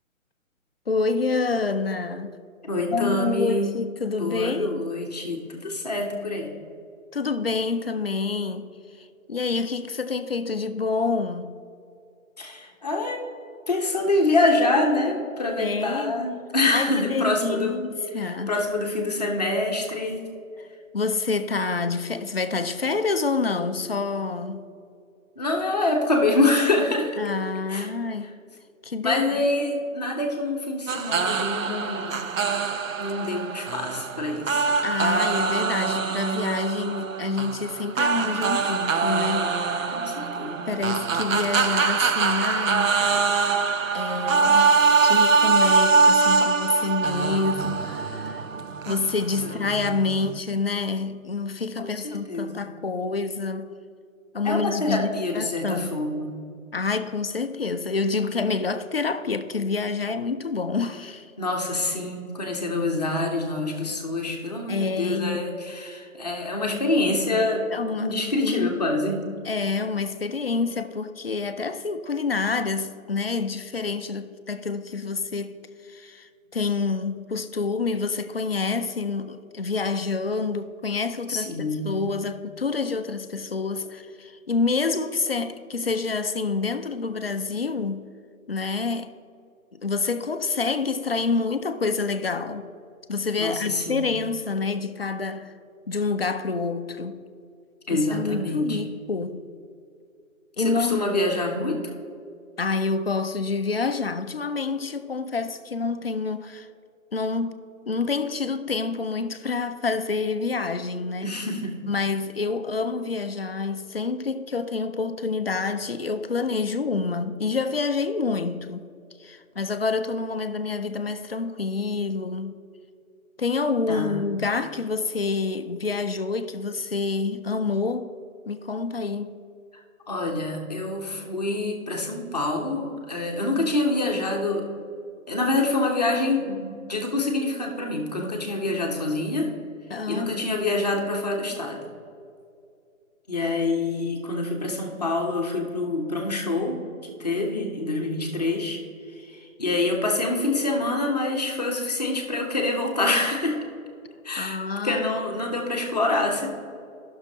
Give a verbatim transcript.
Oi, Ana. Oi, Boa Tami. noite, tudo Boa bem? noite. Tudo certo por aí? Tudo bem também. E aí, o que que você tem feito de bom? Ah, pensando em viajar, né? É? Aproveitar Ai, que próximo do, delícia. próximo do fim do semestre. Você tá de férias? Você vai estar de férias ou não? Só. Não é a época mesmo. Ai, que Mas delícia. aí, nada que um fim de semana aí não, não dê um espaço pra isso. Ai, é verdade. Para viagem a gente sempre arranja um tempo, né? Com certeza. Parece que viajar assim, ai. é, te reconecta assim com você mesmo, você distrai a mente, né? Não fica Com pensando certeza. tanta coisa. É um É uma momento de terapia, de certa distração. forma. Ai, com certeza. Eu digo que é melhor que terapia, porque viajar é muito bom. Nossa, sim, conhecer novos ares, novas pessoas, pelo amor de Deus, É, é, é uma experiência é uma, indescritível quase. é uma experiência, porque até assim, culinárias, né? Diferente do, daquilo que você tem costume, você conhece viajando, conhece outras pessoas, a Sim, cultura de outras pessoas, e mesmo que, se- que seja assim dentro do Brasil, né, você consegue extrair muita coisa legal. Você vê a nossa, sim, diferença, né, de cada de um lugar para o outro. Isso é muito exatamente. rico. E Você não, costuma viajar muito? ah, eu gosto de viajar. Ultimamente, eu confesso que não tenho não, não tem tido tempo muito para fazer viagem, né? Mas eu amo viajar e sempre que eu tenho oportunidade, eu planejo uma. E já viajei muito, mas agora eu tô num momento da minha vida mais tranquilo. Tem algum Tá. lugar que você viajou e que você amou? Me conta aí. Olha, eu fui para São Paulo. É, eu nunca tinha viajado. Na verdade, foi uma viagem de duplo significado para mim, porque eu nunca tinha viajado sozinha e nunca Ah, tinha viajado para fora do estado. E aí, quando eu fui para São Paulo, eu fui para um show que teve em dois mil e vinte e três. E vinte e três. E aí eu passei um fim de semana, mas foi o suficiente para eu querer voltar, porque ah, não, não deu para explorar, assim.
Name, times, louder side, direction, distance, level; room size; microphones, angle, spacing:
voice 1, 0.9-2.4 2.9-4.9 7.1-8.7 9.0-11.6 15.6-16.2 16.7-18.5 20.9-24.6 27.2-28.3 28.8-29.2 34.8-40.0 40.7-43.0 43.9-48.4 48.9-53.7 54.3-55.1 55.3-56.1 56.7-61.3 64.7-65.4 67.7-68.1 68.4-68.7 69.5-75.6 75.9-88.0 88.5-89.1 89.7-92.7 93.1-95.5 95.9-97.2 97.9-99.5 100.6-101.1 102.6-106.7 107.1-111.3 111.9-118.8 119.2-122.6 123.4-128.1 128.5-129.3 139.9-140.3 154.4-155.2, left 4 dB, 45° left, 0.4 m, -27 dB
voice 2, 2.6-3.7 4.2-6.5 12.4-13.2 13.7-17.8 18.1-20.3 25.4-27.1 27.7-27.9 29.0-32.2 33.0-34.7 39.9-40.7 49.4-49.5 49.9-50.0 51.8-52.7 54.4-56.4 61.4-67.7 68.0-69.3 81.3-81.9 93.4-94.1 97.9-98.8 100.6-101.9 111.2-111.9 123.9-124.3 130.1-134.7 135.3-139.5 140.1-141.8 143.3-148.8 149.1-153.6 154.2-156.5, left 2 dB, 30° left, 0.8 m, -26 dB
sound 1, 30.9-50.4, right 4 dB, 70° right, 0.7 m, -23 dB
13.5 x 6.3 x 2.7 m
hypercardioid pair, 165°, 42 cm